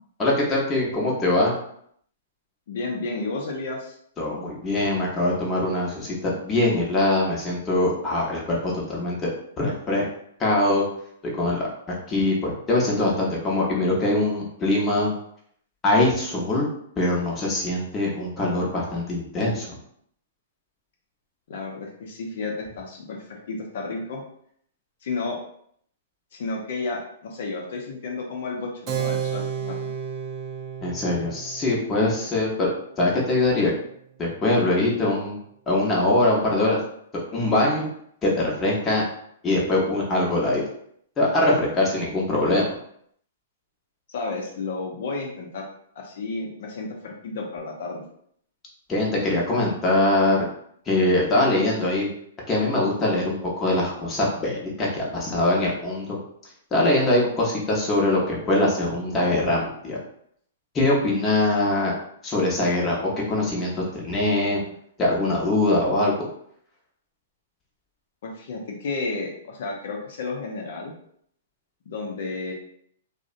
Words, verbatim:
Hola, ¿qué tal, Kevin? ¿Cómo te va? Bien, bien. ¿Y vos, Elías? Todo muy bien, me acabo de tomar una gaseosita bien helada, me siento ah, el cuerpo totalmente refrescado, estoy con el aquí, pues ya me siento bastante cómodo y miro que hay un clima, hay sol, pero no se siente un calor bastante intenso. La verdad es que sí, fíjate, está súper fresquito, está rico. Sino, sino que ya, no sé, yo estoy sintiendo como el bochorno del sol, fíjate. En serio, sí, puede ser, pero ¿sabes qué te ayudaría? Después, luego, un, a una hora, un par de horas, to- un baño que te refresca y después un, algo heladito. Te va a refrescar sin ningún problema. ¿Sabes? Lo voy a intentar. Así me siento fresquito para la tarde. Kevin, te quería comentar que estaba leyendo ahí, que a mí me gusta leer un poco de las cosas bélicas que ha pasado en el mundo. Estaba leyendo ahí cositas sobre lo que fue la Segunda Guerra Mundial. ¿Qué opina sobre esa guerra o qué conocimientos tenés, de alguna duda o algo? Pues fíjate que, o sea, creo que sé lo general, donde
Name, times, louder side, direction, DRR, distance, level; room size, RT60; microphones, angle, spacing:
voice 1, 0.2-1.5 4.2-9.3 9.6-10.1 10.4-10.8 11.2-15.1 15.8-16.7 17.0-19.8 30.8-32.7 33.0-33.7 34.2-35.4 35.7-36.8 37.3-37.9 38.2-39.0 39.4-40.6 41.2-42.7 48.9-50.4 50.9-52.1 52.5-56.2 56.7-60.0 60.7-61.9 62.2-64.6 65.0-66.3, left 2 dB, 20° left, -4 dB, 0.8 m, -22 dB
voice 2, 2.7-4.0 21.5-24.2 25.0-25.4 26.3-29.8 44.1-45.6 46.0-48.0 68.2-70.9 71.9-72.5, left 3 dB, 65° left, 0 dB, 0.5 m, -32 dB
Keyboard (musical), 28.9-35.0, right 8 dB, 35° right, 0.4 m, -34 dB
2.6 x 2.1 x 2.5 m, 0.67 s
hypercardioid pair, 135°, 0 cm